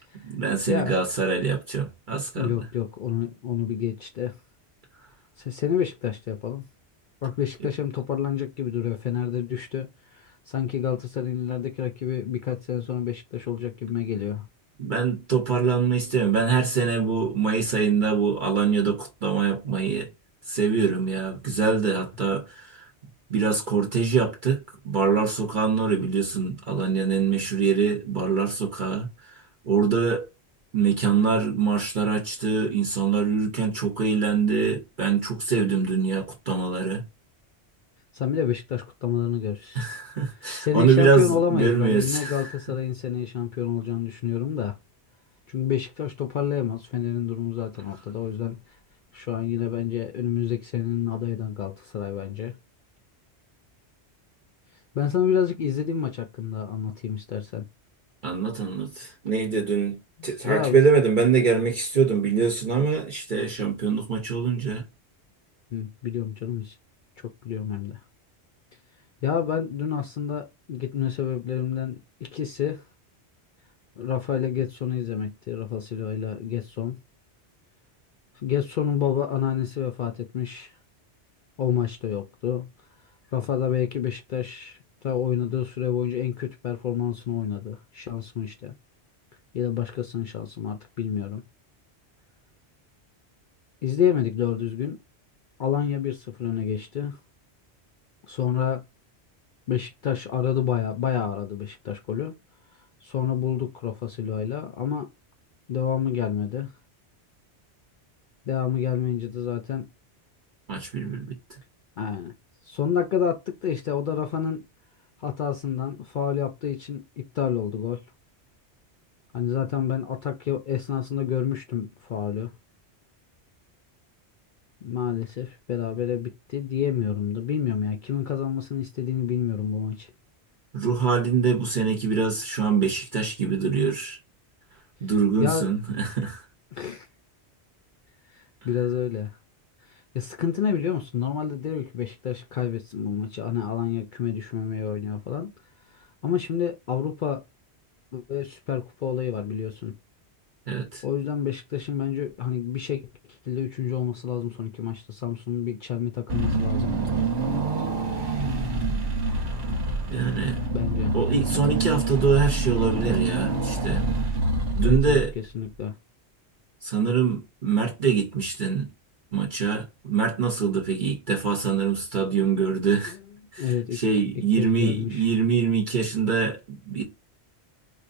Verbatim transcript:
Ben seni Ya Galatasaraylı yapacağım. Az kaldı. yok yok, onu onu bir geçti. Se- Seni Beşiktaş'ta yapalım. Bak, Beşiktaş hem toparlanacak gibi duruyor. Fener'de düştü. Sanki Galatasaray'ın ilerideki rakibi birkaç sene sonra Beşiktaş olacak gibime geliyor. Ben toparlanma istemiyorum. Ben her sene bu Mayıs ayında bu Alanya'da kutlama yapmayı seviyorum ya. Güzeldi. Hatta biraz kortej yaptık. Barlar Sokağı'nın orayı biliyorsun. Alanya'nın en meşhur yeri Barlar Sokağı. Orada mekanlar marşlar açtı. İnsanlar yürürken çok eğlendi. Ben çok sevdim dünya kutlamaları. Sen bir de Beşiktaş kutlamalarını gör. Seneye Onu şampiyon biraz olamayız. Ben görmüyoruz. yine Galatasaray'ın seneye şampiyon olacağını düşünüyorum da. Çünkü Beşiktaş toparlayamaz. Fener'in durumu zaten ortada. O yüzden şu an yine bence önümüzdeki senenin adayı da Galatasaray bence. Ben sana birazcık izlediğim maç hakkında anlatayım istersen. Anlat anlat. Neydi dün? T- Ya takip edemedim. Ben de gelmek istiyordum biliyorsun ama işte şampiyonluk maçı olunca. hı, biliyorum canım, hiç. Çok biliyorum hem de. Ya ben dün aslında gitme sebeplerimden ikisi Rafa ile Getson'u izlemekti. Rafa Silva ile Getson. Getson'un baba anneannesi vefat etmiş. O maçta yoktu. Rafa da belki Beşiktaş'ta oynadığı süre boyunca en kötü performansını oynadı. Şans mı işte. Ya da başkasının şansı mı, artık bilmiyorum. İzleyemedik doğru düzgün. Alanya bir sıfır öne geçti. Sonra Beşiktaş aradı, baya baya aradı Beşiktaş golü. Sonra bulduk Rafa Silva'yla ama devamı gelmedi. Devamı gelmeyince de zaten Maç bir bir bitti. aynen. Son dakikada attık da işte o da Rafa'nın hatasından, faul yaptığı için iptal oldu gol. Hani zaten ben atak esnasında görmüştüm faulü. Maalesef berabere bitti diyemiyorum da, bilmiyorum ya, kimin kazanmasını istediğini bilmiyorum bu maçı. Ruh halinde bu seneki biraz şu an Beşiktaş gibi duruyor. Ya Durgunsun. biraz öyle. Ya sıkıntı ne biliyor musun? Normalde diyor ki Beşiktaş kaybetsin bu maçı. Hani Alanya küme düşmemeye oynuyor falan. Ama şimdi Avrupa ve Süper Kupa olayı var, biliyorsun. Evet. O yüzden Beşiktaş'ın bence hani bir şekilde üçüncü olması lazım son iki maçta. Samsun'un bir çelme takılması lazım. Yani Bence. o ilk son iki haftada o her şey olabilir ya işte. Dün Evet evet, de kesinlikle. sanırım Mert'le gitmiştin maça. Mert nasıldı peki? İlk defa sanırım stadyum gördü. Evet, ilk, Şey ilk kez yirmi görmüş. yirmi yirmi iki yaşında bir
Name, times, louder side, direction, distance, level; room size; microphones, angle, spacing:
voice 1, 0.2-2.5 14.8-20.1 20.5-22.8 23.3-24.6 24.8-29.1 29.6-30.3 30.7-37.0 39.7-42.4 58.2-60.0 60.2-64.8 110.7-111.4 130.7-134.2 135.0-136.4 150.7-151.0 160.1-160.6 161.1-164.0 164.8-165.3 166.8-168.9 169.3-173.2 173.5-177.0, right 5 dB, 50° right, 0.9 m, -24 dB
voice 2, 2.4-4.4 5.4-6.7 7.2-14.5 38.1-39.9 40.3-44.7 45.5-48.6 49.1-52.6 54.9-57.7 60.2-60.8 65.7-66.8 67.4-68.0 69.2-72.8 74.0-77.0 78.4-80.7 81.6-82.7 83.3-84.8 85.0-88.7 89.5-91.4 93.8-95.0 95.6-97.2 98.3-98.8 99.7-102.3 103.0-105.1 105.7-106.7 108.5-109.8 112.0-112.3 112.7-114.6 115.2-118.0 119.3-122.5 124.8-130.1 135.4-135.7 136.7-137.1 138.3-139.4 139.9-145.5 145.9-147.4 148.1-149.9 151.0-153.0 153.4-156.9 160.7-161.1 164.8-165.9 173.1-173.3 173.6-174.2 174.6-175.2, left 9 dB, 60° left, 0.6 m, -28 dB
Car / Engine, 156.3-165.5, right 3 dB, 70° right, 1.2 m, -26 dB
4.5 x 2.5 x 2.5 m
omnidirectional pair, 1.1 m